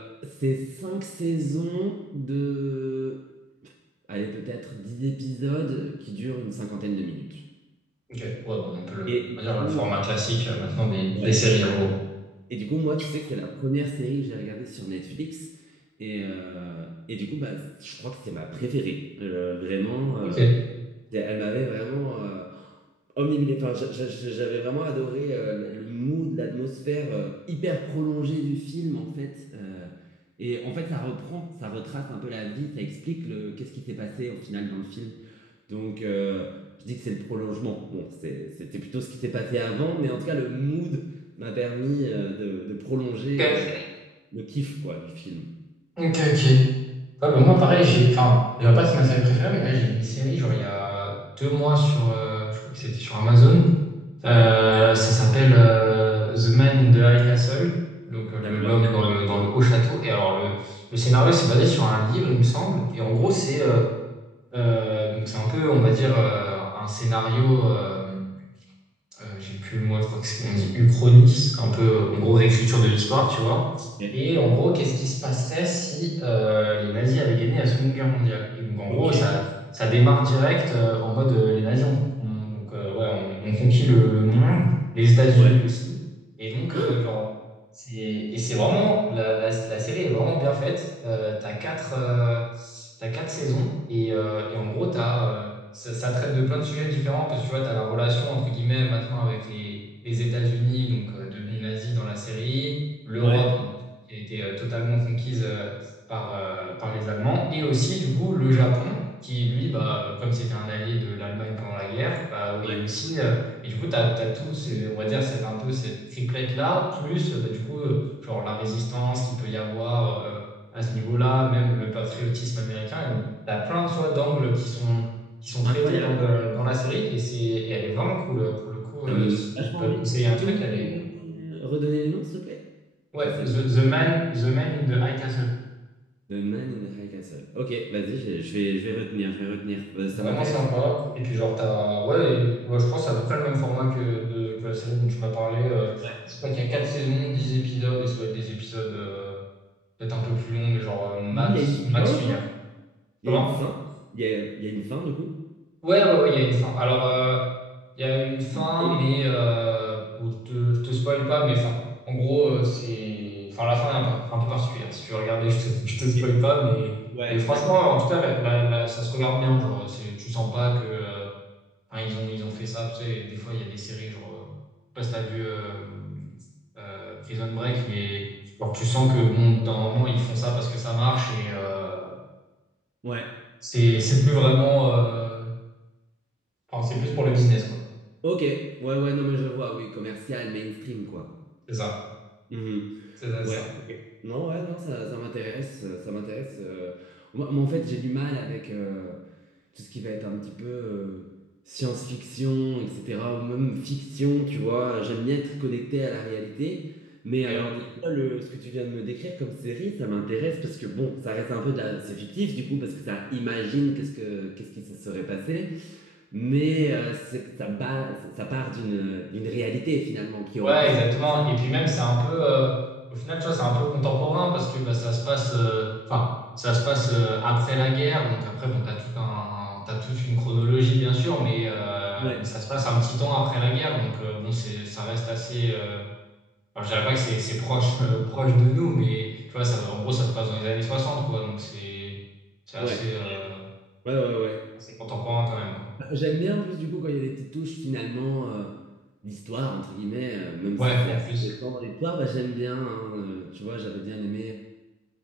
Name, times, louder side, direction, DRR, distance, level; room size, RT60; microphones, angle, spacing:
voice 1, 0.0-3.2 3.6-3.7 4.1-7.4 9.1-9.8 11.1-11.4 12.5-15.5 16.0-20.4 21.1-22.8 23.2-30.0 30.4-36.5 36.8-41.1 41.4-43.8 44.3-45.5 54.3-54.5 58.4-58.7 72.5-72.7 74.0-74.2 78.9-79.2 85.3-85.5 86.7-87.0 103.2-103.5 112.6-112.8 125.6-126.2 129.1-130.1 130.4-132.6 133.2-133.6 136.3-140.6 141.1-141.2 146.0-146.2 151.3-152.4 153.2-153.7 154.1-155.3 158.5-159.0 166.2-166.3 167.1-167.8 183.0-183.3 188.2-191.3 192.5-199.2 199.8-201.3 201.7-220.9 232.2-232.4 242.8-243.0 244.0-244.6 246.0-248.7 249.2-254.5, right 2 dB, 40° right, 2 dB, 0.5 m, -29 dB
voice 2, 8.1-11.9 20.2-20.5 43.4-43.8 46.0-46.7 47.2-53.7 54.2-57.7 58.1-63.9 64.5-68.3 69.2-73.9 74.1-79.4 79.7-86.0 86.4-87.2 87.9-102.8 103.1-103.7 104.1-105.7 106.1-109.0 109.2-120.4 120.7-125.1 125.4-130.8 133.1-135.5 140.2-145.9 146.2-149.4 150.0-151.5 151.8-152.4 153.3-153.5 155.8-157.4 158.0-161.8 162.1-167.0 167.3-171.3 171.9-174.5 175.0-176.2 176.8-178.2 178.6-182.1 183.6-185.5 186.7-187.8 191.7-192.0 193.2-193.7 207.5-207.6 220.6-222.7 223.1-226.3 226.6-236.0 236.8-242.2 242.7-243.6 245.0-245.9 250.8-251.5, right 1 dB, 5° right, -4 dB, 2.0 m, -23 dB
6.6 x 4.3 x 6.3 m, 1.1 s
head